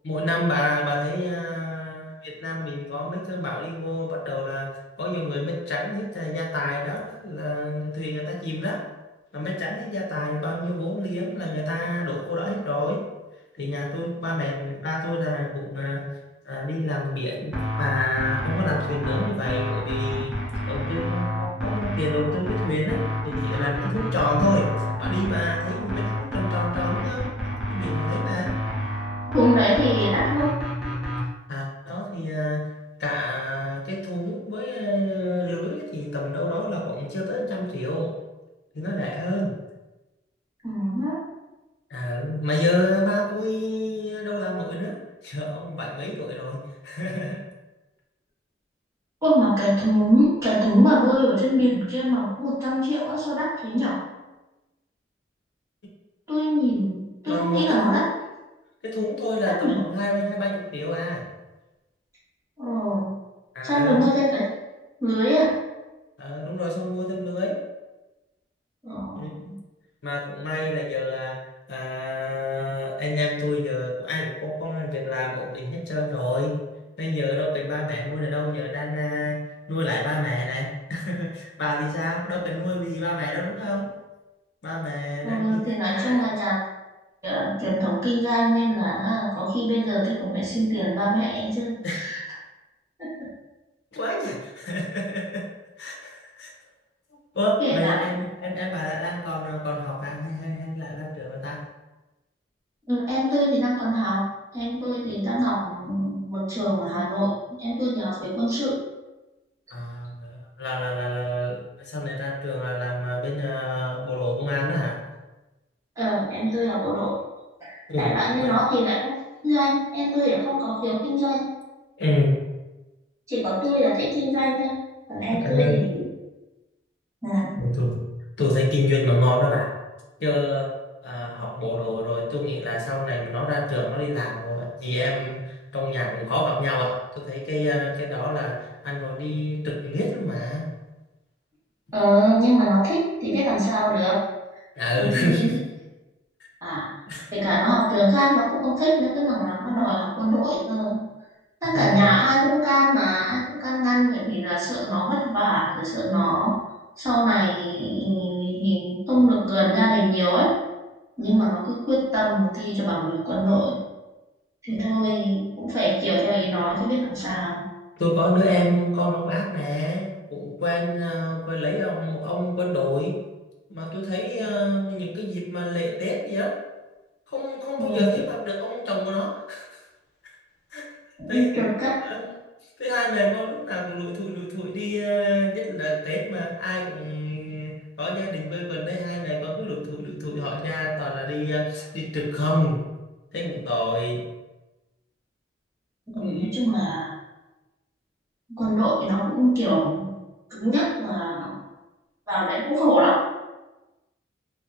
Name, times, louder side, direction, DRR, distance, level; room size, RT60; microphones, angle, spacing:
voice 1, 0.0-4.7 5.0-8.8 9.3-13.0 13.6-16.0 16.4-27.3 27.7-28.6 31.5-32.7 33.0-38.1 38.7-39.5 41.9-45.0 45.2-47.4 57.3-58.1 58.8-61.2 63.5-64.1 66.2-67.6 69.1-69.5 70.0-71.4 71.7-76.6 77.0-79.4 79.7-83.9 84.6-86.3 91.8-92.0 93.9-95.4 95.8-96.5 97.3-101.6 109.7-115.0 117.9-118.1 118.4-118.6 122.0-122.3 125.4-125.8 127.6-128.0 128.4-129.7 130.2-130.7 131.0-140.7 144.8-145.5 147.1-147.3 151.7-152.2 168.0-173.2 173.7-176.5 177.3-179.8 180.7-180.8 181.3-181.6 182.0-182.3 182.8-192.9 193.3-194.2 196.2-196.5, left 1 dB, 75° left, -1 dB, 0.5 m, -27 dB
sound 1, 17.5-31.2, left 1 dB, 5° right, 0.4 m, -28 dB
voice 2, 29.3-30.5 40.6-41.2 49.2-54.0 56.3-58.0 59.6-59.8 62.6-63.1 63.6-64.4 65.0-65.5 68.8-69.5 85.2-86.6 87.2-92.2 93.0-93.3 97.6-98.0 102.9-104.2 104.5-107.3 107.6-108.7 116.0-117.2 117.6-119.1 119.4-121.5 123.3-124.7 125.1-126.1 127.2-127.6 141.9-144.2 144.9-145.5 146.6-146.9 147.3-151.0 151.6-156.5 157.0-160.5 161.2-163.8 164.6-167.6 177.8-178.0 181.2-181.9 196.1-197.1 198.5-200.2 200.5-201.6 202.3-203.2, equal, 20° right, -9 dB, 0.9 m, -23 dB
2.7 x 2.0 x 2.3 m, 1.1 s
head